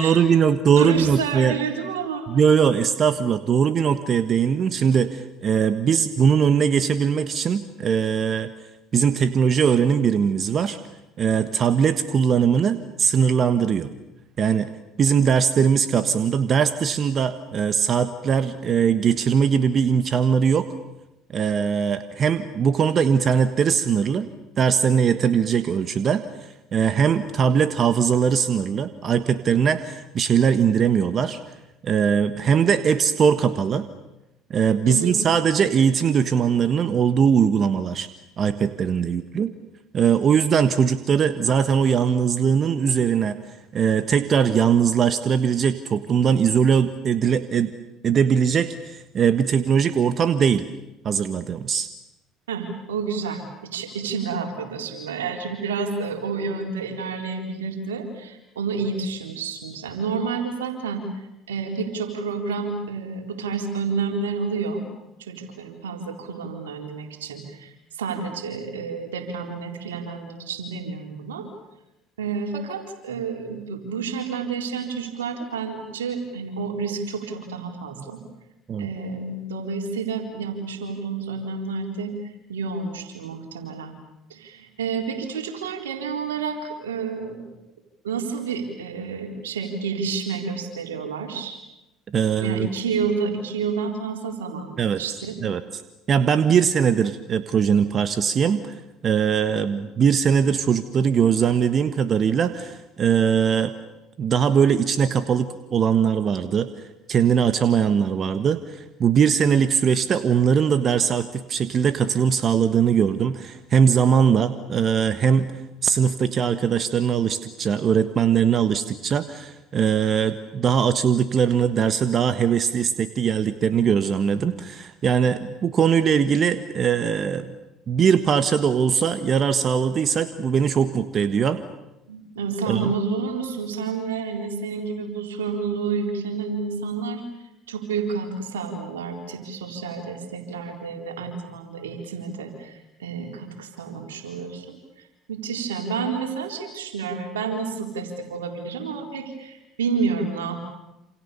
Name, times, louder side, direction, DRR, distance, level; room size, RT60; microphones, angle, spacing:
voice 1, 0.0-1.6 2.3-8.5 8.9-10.8 11.2-13.9 14.4-14.7 15.0-20.7 21.3-24.3 24.6-26.2 26.7-31.4 31.8-33.9 34.5-38.1 38.4-39.5 39.9-43.4 43.7-47.7 48.0-50.7 51.0-51.9 78.7-78.9 92.1-92.7 94.8-95.0 95.4-95.8 96.1-98.7 99.0-103.7 104.2-106.7 107.1-115.5 115.8-127.5 127.9-131.6 132.7-132.9, right 7 dB, 45° right, 11 dB, 1.5 m, -20 dB
voice 2, 0.7-2.2 34.8-35.1 52.5-53.4 53.7-61.0 61.5-64.8 65.2-71.5 72.2-78.2 78.8-82.1 82.5-83.9 84.3-87.4 88.0-91.6 92.4-95.4 132.1-137.2 137.7-144.8 145.3-150.6, right 5 dB, 90° right, 3 dB, 4.1 m, -29 dB
28.0 x 27.5 x 7.0 m, 0.94 s
hypercardioid pair, 65°, 0 cm